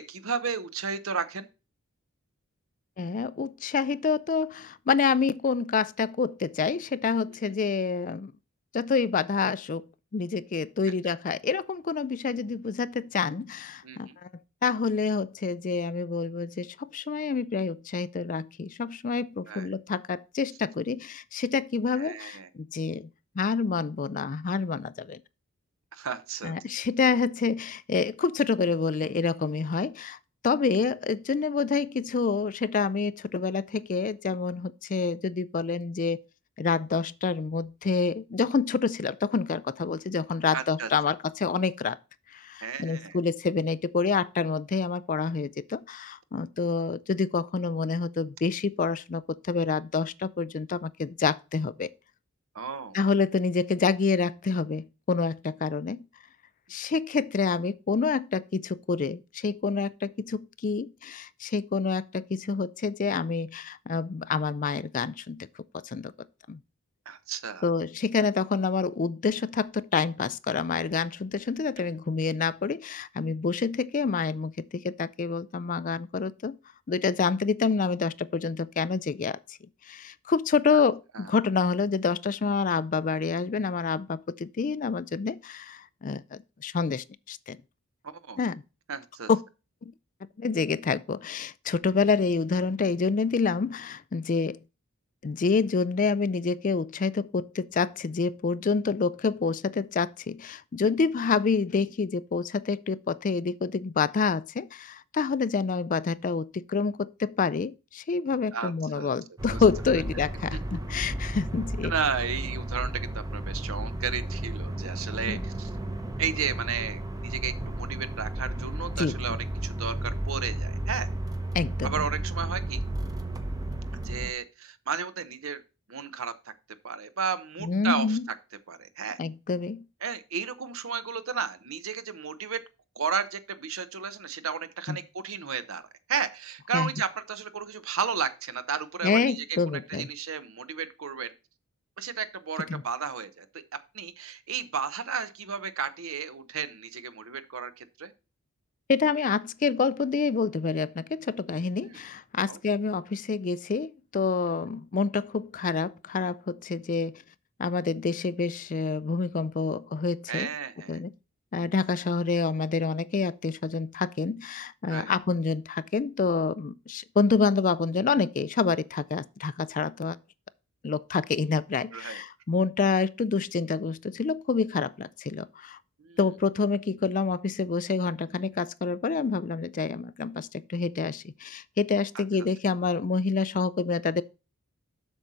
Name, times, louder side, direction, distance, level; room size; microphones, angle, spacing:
voice 1, 0.0-1.5 13.8-14.2 19.5-19.7 22.0-22.5 25.9-26.5 40.5-41.1 42.6-43.2 52.5-52.9 67.1-67.7 80.7-80.8 81.1-81.3 88.0-88.4 88.9-89.3 108.5-109.1 109.5-109.6 110.5-110.6 111.8-115.7 116.2-121.1 121.8-122.8 124.0-125.6 125.9-126.5 126.8-128.2 128.7-129.2 130.0-132.6 133.0-135.8 136.1-141.3 142.0-143.6 143.9-148.1 151.8-152.0 152.5-152.6 154.5-154.7 160.3-161.0 164.8-165.1 171.9-172.2 176.0-176.2 182.1-182.2, right 6 dB, 70° right, 0.9 m, -33 dB
voice 2, 3.0-8.3 8.7-9.9 10.1-14.3 14.6-23.1 23.4-25.2 26.4-30.2 30.4-36.2 36.6-42.0 42.3-51.9 52.9-56.1 56.7-65.5 65.8-66.1 66.5-66.6 67.6-76.6 76.9-79.4 79.9-87.6 88.4-88.6 89.3-89.4 89.8-89.9 90.4-94.6 95.2-111.9 115.3-115.4 119.0-119.1 121.5-122.0 127.6-128.2 129.2-129.8 134.9-135.0 136.7-136.9 139.0-140.1 142.7-142.8 148.9-157.2 157.6-160.5 160.9-161.1 161.5-170.2 170.8-175.8 176.2-184.2, left 5 dB, 35° left, 0.4 m, -27 dB
sound 1, 109.4-124.3, right 1 dB, 15° right, 0.8 m, -33 dB
7.9 x 6.3 x 4.1 m
head